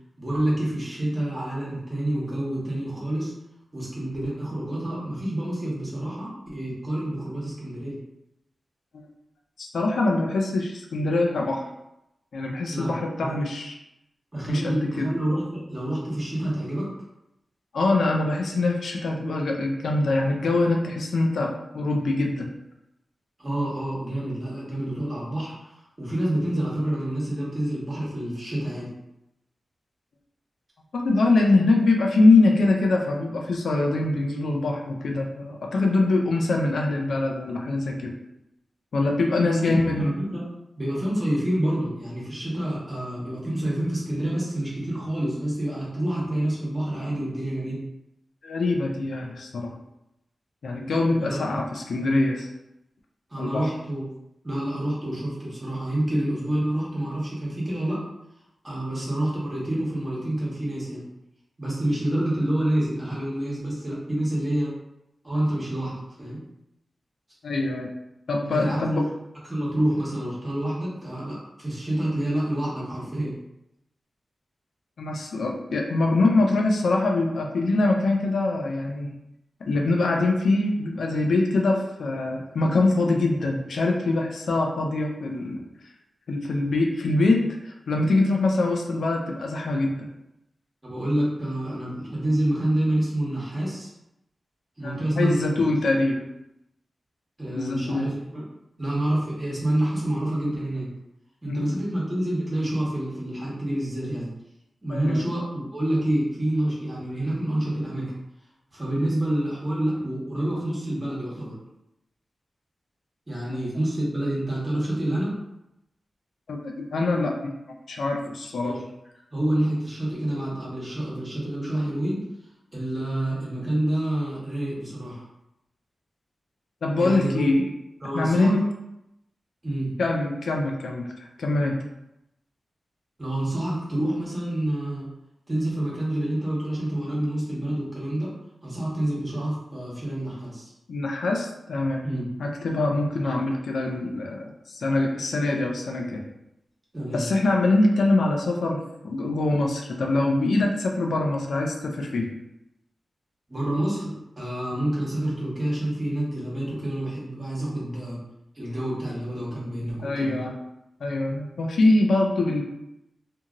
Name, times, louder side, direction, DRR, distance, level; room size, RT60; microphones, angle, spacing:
voice 1, 0.2-3.3 3.7-8.0 12.7-13.3 14.3-16.9 23.4-28.9 39.4-40.5 40.8-47.8 51.2-51.6 53.3-54.0 54.4-58.0 58.6-61.0 61.6-64.7 65.2-66.4 68.5-69.0 69.5-73.3 90.8-93.9 94.8-95.7 97.4-98.4 98.8-100.9 101.4-104.3 104.8-108.1 108.7-111.6 113.3-115.4 118.6-118.8 119.3-122.2 122.7-125.2 127.0-127.5 128.0-128.5 129.6-130.0 133.2-135.1 135.5-138.3 138.6-140.7 142.0-142.3 143.2-143.3 146.9-147.3 153.5-158.2 158.5-160.4, right 1 dB, 30° right, -6 dB, 1.3 m, -28 dB
voice 2, 9.6-11.6 12.3-13.8 14.5-15.1 17.7-22.5 30.9-38.1 38.9-40.1 48.4-49.8 50.6-52.5 53.4-53.7 67.4-67.9 68.3-69.0 75.0-79.1 79.6-85.6 86.3-90.0 94.8-96.3 97.5-98.1 101.5-101.8 104.9-105.3 116.5-117.5 117.9-118.8 126.8-127.7 128.1-128.6 130.0-131.1 131.4-131.8 140.9-142.0 142.4-146.3 147.1-152.3 160.0-160.6 161.0-162.6, left 2 dB, 90° left, 1 dB, 0.4 m, -23 dB
2.8 x 2.6 x 2.4 m, 0.86 s
wide cardioid pair, 70°, 0 cm